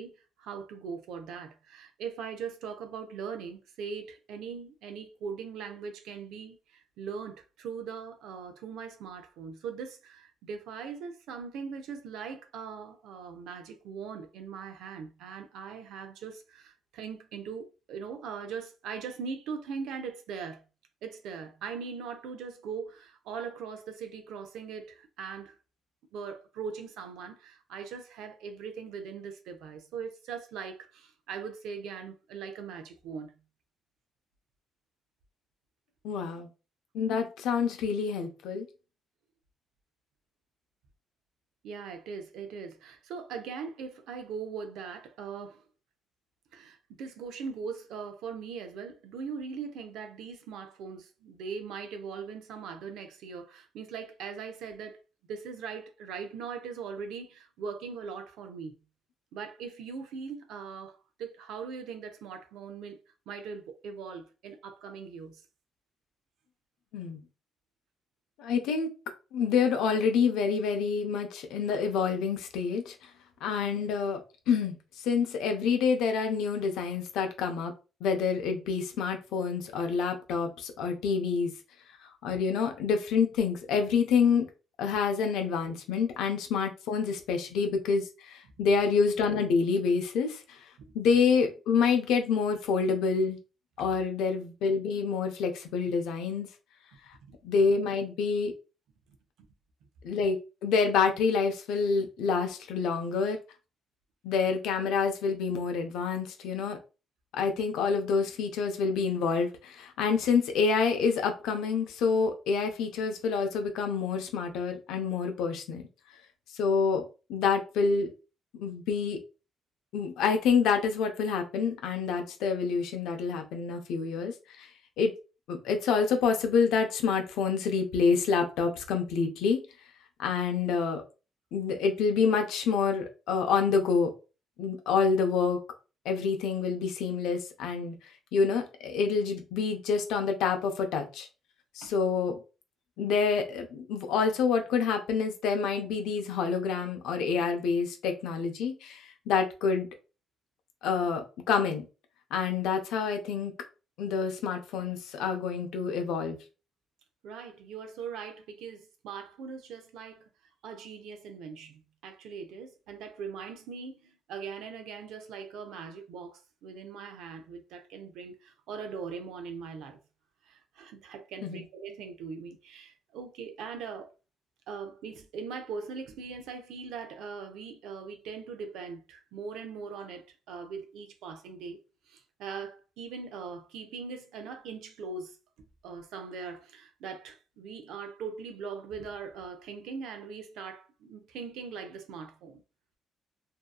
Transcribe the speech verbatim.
how to go for that. If I just talk about learning, say it, any any coding language can be learned through the uh, through my smartphone. So this device is something which is like a, a magic wand in my hand, and I have just think into, you know uh, just I just need to think and it's there. It's there. I need not to just go all across the city crossing it and were approaching someone. I just have everything within this device. So it's just like, I would say again, like a magic wand. Wow, that sounds really helpful. Yeah, it is. It is. So again, if I go with that, uh, this question goes uh, for me as well. Do you really think that these smartphones, they might evolve in some other next year? Means, like as I said, that this is right right now, it is already working a lot for me. But if you feel, uh, that, how do you think that smartphone will might ev- evolve in upcoming years? Hmm. I think they're already very, very much in the evolving stage. And uh, since every day there are new designs that come up, whether it be smartphones or laptops or T Vs or, you know, different things, everything has an advancement. And smartphones, especially because they are used on a daily basis, they might get more foldable, or there will be more flexible designs. They might be like their battery lives will last longer, their cameras will be more advanced, you know. I think all of those features will be involved. And since A I is upcoming, so A I features will also become more smarter and more personal. So that will be, I think that is what will happen, and that's the evolution that will happen in a few years. It it's also possible that smartphones replace laptops completely, and uh, it will be much more uh, on the go. All the work, everything will be seamless, and you know it'll j- be just on the tap of a touch. So there also, what could happen is there might be these hologram or A R based technology that could uh, come in, and that's how I think the smartphones are going to evolve. Right, you are so right, because smartphone is just like a genius invention. Actually, it is, and that reminds me again and again, just like a magic box within my hand, with that can bring, or a Doraemon in my life that can bring anything to me. Okay, and uh, uh, it's in my personal experience, I feel that uh, we uh, we tend to depend more and more on it uh, with each passing day. Uh, even uh, keeping this an uh, inch close uh, somewhere, that we are totally blocked with our uh, thinking, and we start thinking like the smartphone.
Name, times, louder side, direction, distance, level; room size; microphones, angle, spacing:
voice 1, 0.0-20.6 21.0-25.6 26.1-33.3 41.6-45.6 46.5-55.0 55.3-58.8 59.3-63.0 63.3-65.4 90.8-91.0 93.8-94.0 97.2-97.4 99.4-99.5 141.8-141.9 157.2-160.3 160.6-170.0 170.5-174.1 174.7-181.8 182.1-192.6, right 6 dB, 90° right, 0.4 m, -41 dB
voice 2, 36.0-36.5 36.9-38.7 66.9-67.2 68.4-68.9 69.3-73.1 73.4-74.2 74.5-77.7 78.0-81.5 82.2-84.5 84.8-90.6 90.9-93.4 93.8-96.5 97.4-98.5 100.0-103.4 104.2-106.8 107.3-115.8 116.5-117.0 117.3-118.1 118.5-119.2 119.9-124.7 125.0-125.1 125.5-129.6 130.2-131.0 131.5-134.1 134.6-135.6 136.0-137.9 138.3-141.3 141.7-142.3 143.0-149.9 150.8-151.8 152.3-153.5 154.0-156.4 171.4-171.6, left 5 dB, 90° left, 0.5 m, -27 dB
2.6 x 2.3 x 2.2 m
cardioid pair, 90°, 0 cm